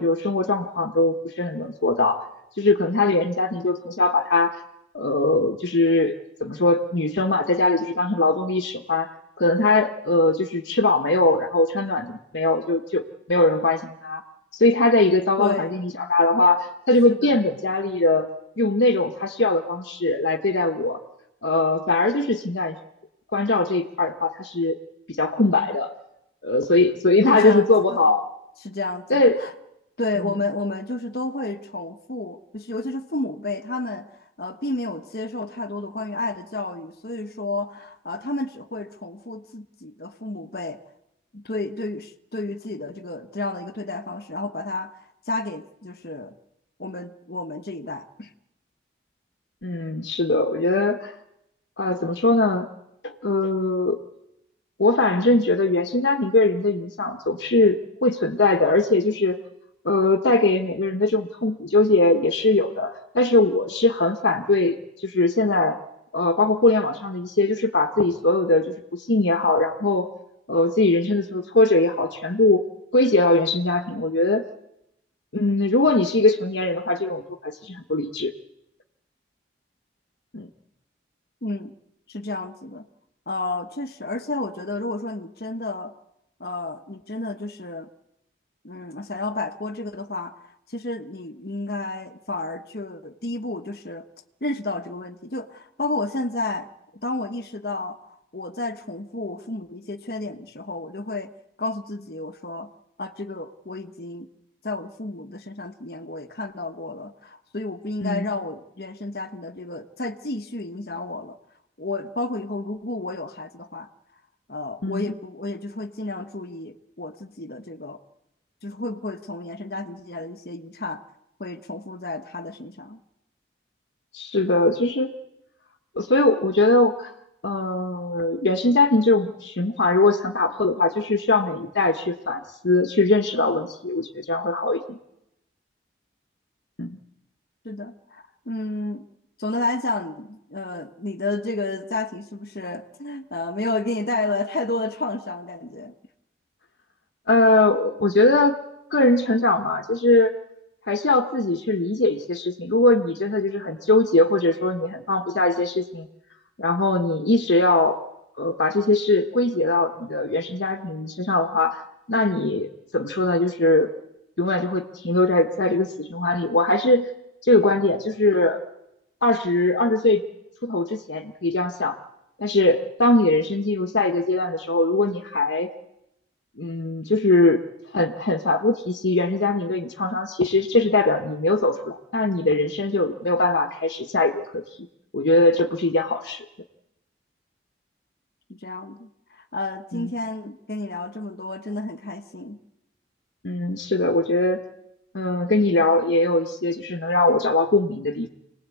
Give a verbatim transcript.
比如生活状况都不是很能做到，就是可能他原生家庭就从小把他，呃，就是怎么说，女生嘛，在家里就是当成劳动力使唤，可能他呃就是吃饱没有，然后穿暖没有，就就没有人关心他，所以他在一个糟糕的环境里长大的话，他就会变本加厉的用那种他需要的方式来对待我，呃，反而就是情感关照这一块的话，他是比较空白的，呃，所以所以他就是做不好，是这样子。对，对我们我们就是都会重复，就是尤其是父母辈，他们呃并没有接受太多的关于爱的教育，所以说呃他们只会重复自己的父母辈对对于对于自己的这个这样的一个对待方式，然后把它加给就是我们我们这一代。嗯，是的，我觉得啊、怎么说呢？呃，我反正觉得原生家庭对人的影响总是会存在的，而且就是呃，带给每个人的这种痛苦纠结也是有的。但是我是很反对，就是现在呃，包括互联网上的一些，就是把自己所有的就是不幸也好，然后呃自己人生的所有挫折也好，全部归结到原生家庭。我觉得，嗯，如果你是一个成年人的话，这种做法其实很不理智。嗯嗯，是这样子的，呃，确实，而且我觉得，如果说你真的，呃，你真的就是，嗯，想要摆脱这个的话，其实你应该反而就第一步就是认识到这个问题，就包括我现在，当我意识到我在重复我父母的一些缺点的时候，我就会告诉自己，我说啊，这个我已经在我父母的身上体验过，也看到过了。所以我不应该让嗯我原生家庭的这个再继续影响我了。我包括以后如果我有孩子的话，呃，我也嗯。不，我也就是会尽量注意我自己的这个，就是会不会从原生家庭积下的一些遗产会重复在他的身上。是的，就是，所以我觉得，呃，原生家庭这种循环，如果想打破的话，就是需要每一代去反思，去认识到问题，我觉得这样会好一点。嗯是的，嗯，总的来讲，呃，你的这个家庭是不是，呃，没有给你带来太多的创伤？感觉，呃，我觉得个人成长嘛，就是还是要自己去理解一些事情。如果你真的就是很纠结，或者说你很放不下一些事情，然后你一直要呃把这些事归结到你的原生家庭身上的话，那你怎么说呢？就是永远就会停留在在这个死循环里。我还是这个观点，就是二十二十岁出头之前你可以这样想，但是当你的人生进入下一个阶段的时候，如果你还嗯，就是很很反复提起原生家庭对你创伤，其实这是代表你没有走出来，那你的人生就没有办法开始下一个课题。我觉得这不是一件好事。是这样的。呃，今嗯天跟你聊这么多，真的很开心。嗯，是的，我觉得嗯跟你聊也有一些就是能让我找到共鸣的地方。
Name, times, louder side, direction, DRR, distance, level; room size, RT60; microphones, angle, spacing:
voice 1, 0.0-2.3 2.6-4.6 4.9-9.1 9.4-13.0 13.3-14.2 14.5-18.3 18.6-21.0 21.4-22.7 23.3-24.8 25.2-25.9 26.4-28.2 29.1-29.4 49.6-51.1 51.8-52.7 53.0-54.0 54.8-59.4 59.8-65.8 66.1-70.1 70.5-72.6 72.9-74.4 75.3-78.3 80.3-80.5 108.0-108.3 114.8-115.1 124.1-125.1 126.0-127.1 127.4-135.0 136.8-137.0 147.3-148.6 148.9-150.3 150.9-156.1 156.6-158.0 158.4-161.8 162.1-163.9 164.4-167.1 167.4-168.6 169.2-170.2 170.6-172.0 172.4-175.7 176.6-177.6 177.9-184.6 185.1-186.4 189.9-190.0 193.4-194.6 195.1-198.3, left 2 dB, 85° left, 5 dB, 1.2 m, -21 dB
voice 2, 15.4-15.8 17.1-17.4 27.3-28.1 28.6-29.5 30.0-40.8 41.3-46.3 46.8-48.3 81.4-81.7 82.1-82.9 83.3-86.0 86.4-87.9 88.6-94.0 94.4-96.7 97.0-101.3 101.6-102.7 103.0-104.3 104.6-111.4 111.8-113.9 114.5-118.0 118.6-121.0 121.4-123.0 137.6-139.0 139.4-145.9 188.5-192.6, left 2 dB, 55° left, 8 dB, 1.3 m, -31 dB
26.5 x 19.5 x 8.4 m, 0.85 s
head